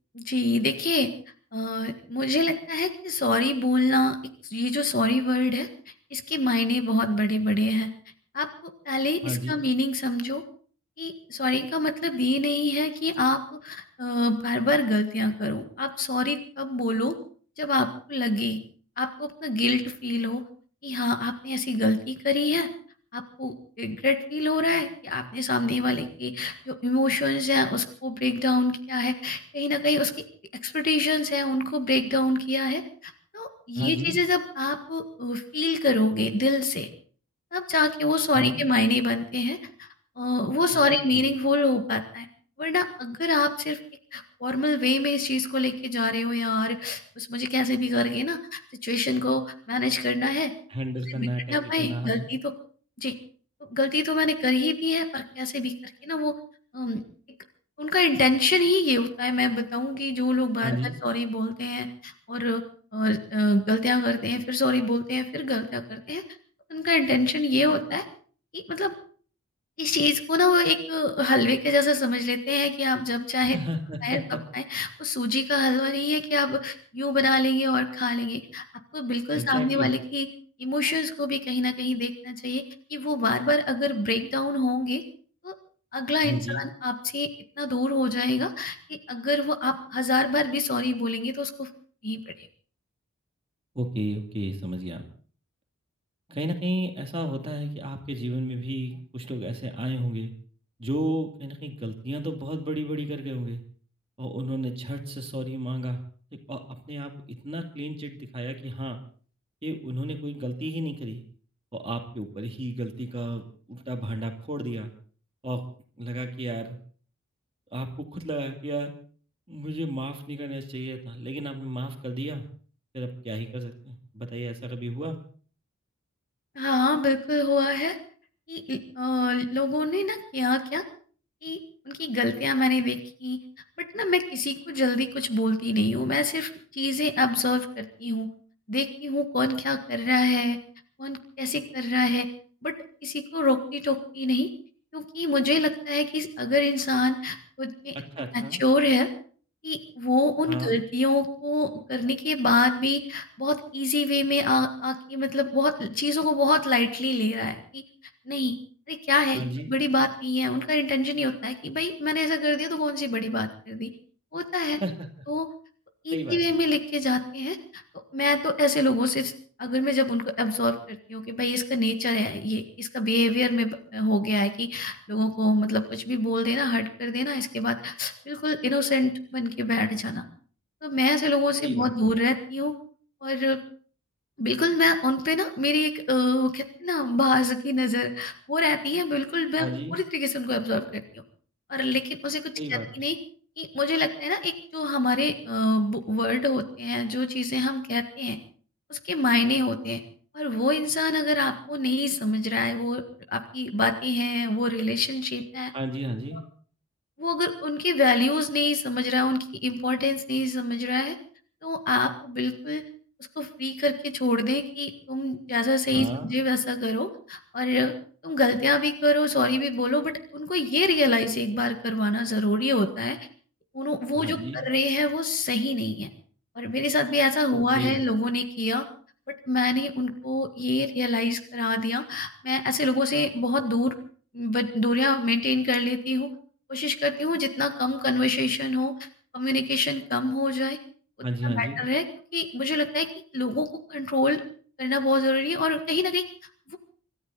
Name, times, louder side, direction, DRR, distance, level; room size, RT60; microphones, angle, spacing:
voice 1, 0.1-1.1 1.5-4.2 4.5-5.7 6.1-7.9 8.3-10.4 11.0-17.2 17.6-18.6 19.0-20.4 20.8-22.7 23.1-30.1 30.6-36.9 37.5-39.9 40.2-42.3 42.6-43.8 44.1-50.5 51.2-52.5 53.0-53.1 53.7-56.3 56.7-57.0 57.8-60.8 61.0-62.6 62.9-66.2 66.7-68.0 68.5-68.9 69.8-73.6 74.0-78.6 78.9-80.3 80.6-82.6 82.9-85.0 85.4-85.5 85.9-87.3 87.6-91.7 92.0-92.3 126.5-128.0 128.5-130.8 131.4-131.6 131.9-133.4 133.8-138.3 138.7-140.6 141.0-142.3 142.6-142.8 143.0-144.5 144.9-148.0 148.3-149.1 149.6-157.8 158.3-158.6 158.9-163.9 164.3-164.8 165.3-165.5 166.0-167.8 168.1-169.3 169.6-180.2 180.8-182.8 183.2-183.6 184.4-191.0 191.7-193.2 193.6-198.4 198.9-200.0 200.3-203.0 203.3-205.7 207.2-211.2 211.6-212.8 213.3-217.9 218.2-223.2 223.7-226.1 226.5-228.9 229.3-233.9 234.3-236.3 236.7-239.1 239.3-240.8 241.4-242.1 242.3-243.1 243.3-244.4 244.8-246.2 246.7-246.8, left 2 dB, 40° left, 8 dB, 1.7 m, -25 dB
voice 2, 9.2-9.6 33.8-34.2 38.3-38.6 40.7-41.2 50.7-52.3 60.6-61.0 73.4-74.4 79.3-79.9 86.2-86.6 93.7-95.0 96.3-100.3 100.8-103.6 104.2-106.0 106.5-109.0 109.6-111.2 111.7-113.4 113.7-114.9 115.4-115.6 116.0-116.8 117.7-118.9 119.5-122.4 122.9-125.2 147.9-148.6 150.5-150.7 159.3-159.7 164.8-165.1 166.1-166.6 181.6-181.9 189.6-190.0 192.6-192.9 205.7-206.4 215.9-216.3 224.1-224.6 227.5-228.0 241.2-241.8, right 1 dB, 25° right, 4 dB, 2.5 m, -32 dB
26.0 x 14.0 x 4.0 m, 0.42 s
head